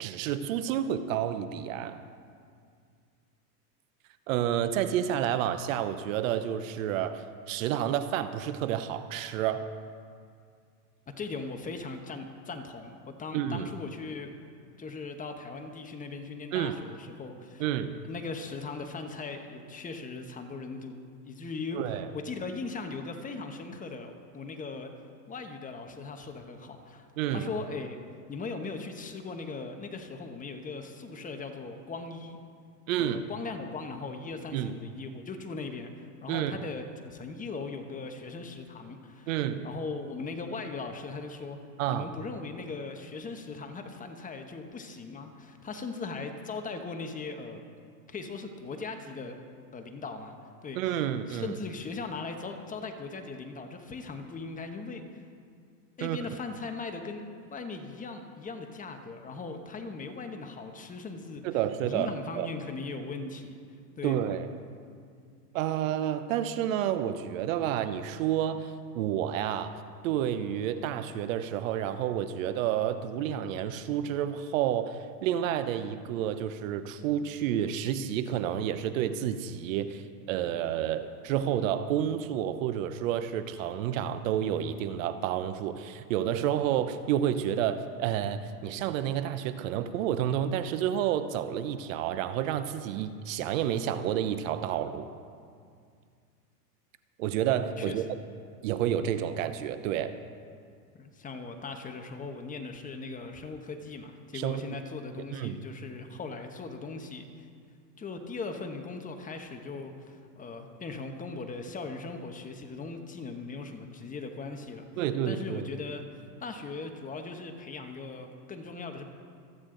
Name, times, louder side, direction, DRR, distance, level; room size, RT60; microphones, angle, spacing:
voice 1, 0.0-2.0 4.3-9.7 13.3-13.7 16.5-16.8 17.6-18.0 21.7-22.1 27.2-27.5 32.9-33.2 34.5-34.7 36.3-36.6 39.3-39.6 41.8-42.1 50.7-51.5 56.0-56.2 61.4-62.5 64.0-64.5 65.5-69.8 70.0-95.1 97.2-98.0 98.6-100.1 104.3-104.6 105.3-105.6 115.0-115.7, right 10 dB, 55° right, 11 dB, 0.9 m, -30 dB
voice 2, 11.2-14.3 14.8-17.6 18.0-21.0 21.2-24.9 25.3-28.0 28.3-32.4 33.0-39.4 39.6-41.6 41.9-47.6 48.1-49.4 49.7-50.4 50.6-55.2 56.0-57.2 57.5-61.4 61.8-63.6 64.0-64.2 97.8-98.0 100.9-107.5 108.0-119.1, left 4 dB, 15° left, 5 dB, 1.1 m, -39 dB
26.5 x 9.6 x 3.9 m, 2.2 s
hypercardioid pair, 125°, 48 cm